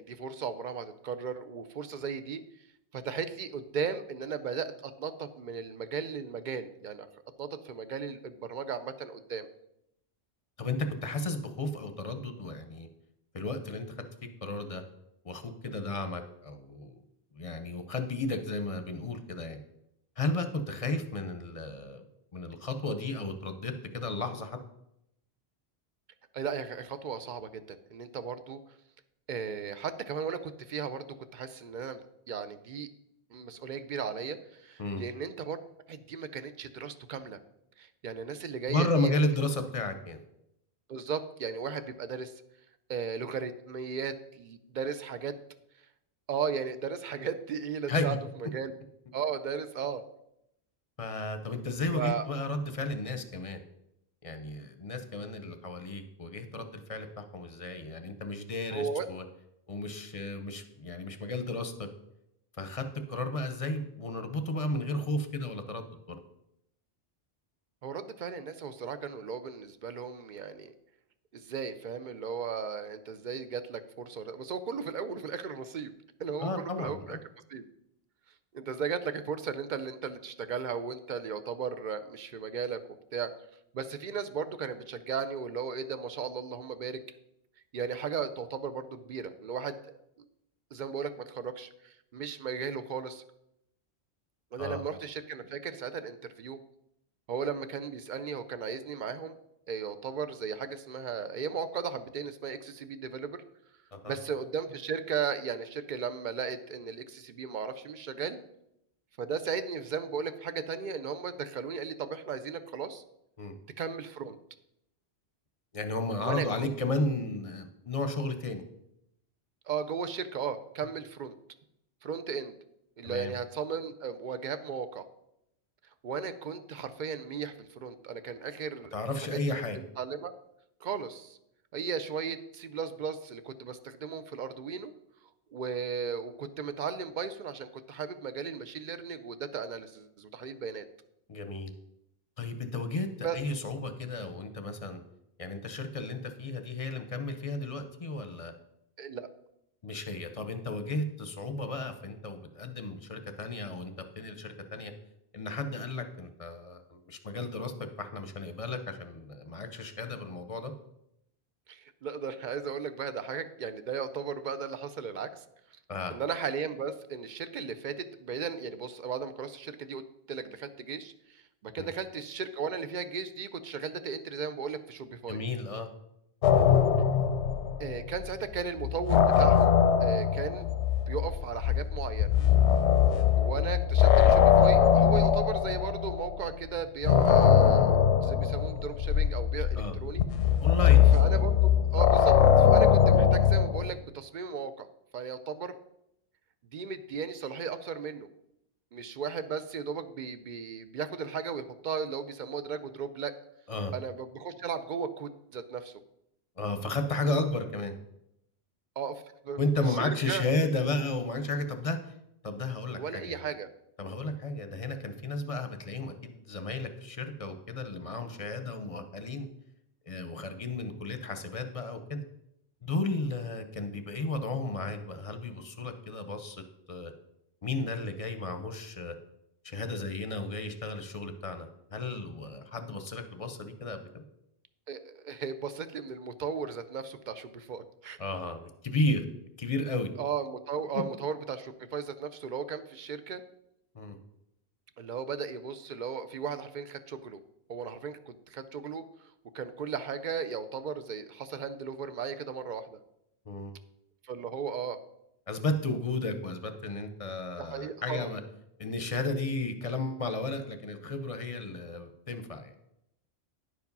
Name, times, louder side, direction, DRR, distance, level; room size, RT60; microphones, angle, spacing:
voice 1, 0.0-2.4 2.9-7.1 7.4-9.5 26.3-28.6 29.3-31.0 31.3-32.9 33.3-35.6 35.9-37.4 37.8-39.1 40.9-42.3 42.9-45.4 46.3-48.2 48.5-48.7 49.1-50.0 51.9-52.3 58.7-59.1 67.8-70.7 71.3-75.9 76.2-77.2 77.5-77.6 78.5-82.8 83.1-83.3 83.7-87.0 87.7-90.0 90.7-93.2 94.5-96.6 97.3-99.4 99.7-103.4 104.0-108.4 109.2-113.0 113.8-114.4 116.2-116.7 119.7-121.4 122.0-122.5 123.0-125.0 126.0-128.9 129.7-130.3 130.8-131.4 131.7-134.9 135.5-140.8 143.2-143.4 149.0-149.3 161.7-165.4 165.7-165.8 166.1-175.4 177.8-179.7 180.0-180.7 181.1-182.4 183.4-190.2 191.1-194.9 195.1-195.8 196.7-198.3 198.9-203.4 203.9-206.0 209.0-209.6 209.9-210.5 212.9-213.7 234.9-238.2 240.2-243.4 245.0-247.4 247.7-249.0 249.5-253.0 254.2-255.0 257.6-258.3, right 6 dB, 55° right, 11 dB, 0.6 m, -36 dB
voice 2, 10.6-12.9 13.3-13.9 14.4-14.8 15.2-17.0 17.3-19.6 20.2-22.0 22.3-24.6 34.8-35.0 38.7-40.2 47.9-48.2 51.0-53.6 54.2-59.2 59.7-61.9 62.6-66.2 76.4-77.2 94.6-94.8 103.9-104.2 113.4-113.6 115.7-118.6 123.0-123.3 128.9-129.8 141.3-141.7 142.4-145.0 145.4-148.5 149.8-154.9 155.3-160.7 165.9-166.2 171.8-171.9 175.3-175.9 189.7-190.0 190.6-191.1 191.3-191.4 203.7-203.9 206.6-207.9 209.6-212.0 212.4-213.5 214.0-219.5 220.1-222.2 222.8-227.1 227.6-229.1 229.6-234.2 238.2-239.2 239.6-240.1 240.9-241.0 243.9-244.2 253.5-253.7 255.5-258.4 258.8-262.7, left 2 dB, 35° left, 8 dB, 0.7 m, -33 dB
sound 1, 176.4-178.3 178.6-186.5 187.0-193.9, left 9 dB, 90° left, 0.9 m, -22 dB
10.0 x 4.9 x 5.3 m, 0.81 s
omnidirectional pair, 1.1 m